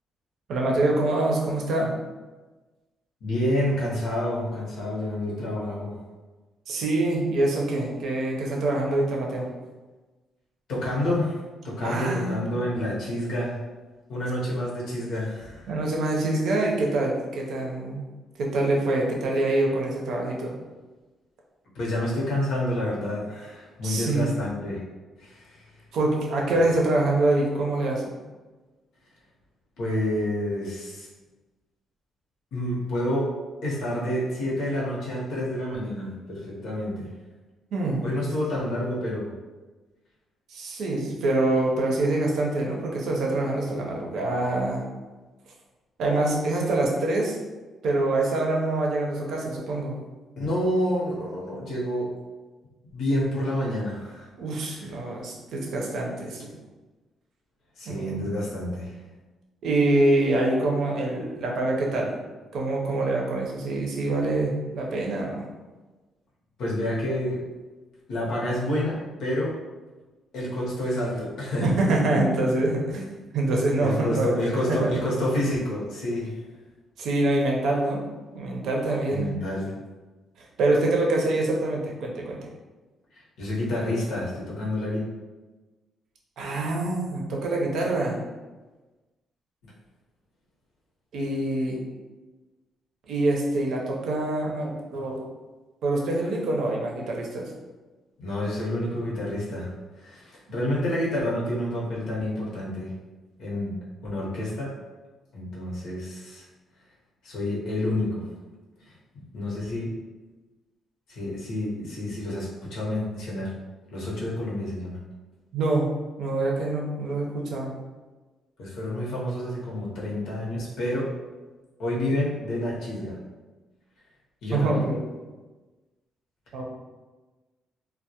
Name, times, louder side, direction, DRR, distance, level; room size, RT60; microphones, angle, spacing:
voice 1, 0.5-1.9 6.7-9.5 11.8-12.4 15.7-18.0 18.4-20.5 23.8-24.3 25.9-28.1 37.7-38.2 40.5-44.8 46.0-47.4 47.8-49.9 54.4-56.5 57.9-58.2 59.6-62.1 62.5-65.5 71.6-73.1 73.3-74.9 77.0-78.0 78.3-79.3 80.4-82.5 86.4-88.2 91.1-91.8 93.1-95.2 95.8-97.5 115.5-115.9 116.2-117.7 124.5-125.0 126.5-126.6, right 2 dB, 75° right, -1 dB, 0.5 m, -25 dB
voice 2, 3.2-5.9 10.7-13.6 14.1-15.7 21.7-24.8 25.2-25.6 26.5-26.7 29.8-31.1 32.5-33.3 33.6-37.1 38.0-39.3 50.4-52.1 52.9-54.3 54.6-54.9 57.8-59.0 66.6-67.4 68.1-69.5 70.3-71.7 73.8-76.3 79.1-79.7 83.4-85.1 89.6-89.7 98.2-99.7 100.0-102.9 103.4-103.7 104.0-104.7 105.3-106.4 107.2-108.3 109.3-109.9 111.1-113.5 113.9-115.0 118.6-121.1 121.8-123.2 124.4-124.8, left 1 dB, 80° left, -5 dB, 0.8 m, -28 dB
2.2 x 2.1 x 2.8 m, 1.2 s
cardioid pair, 90°, 0 cm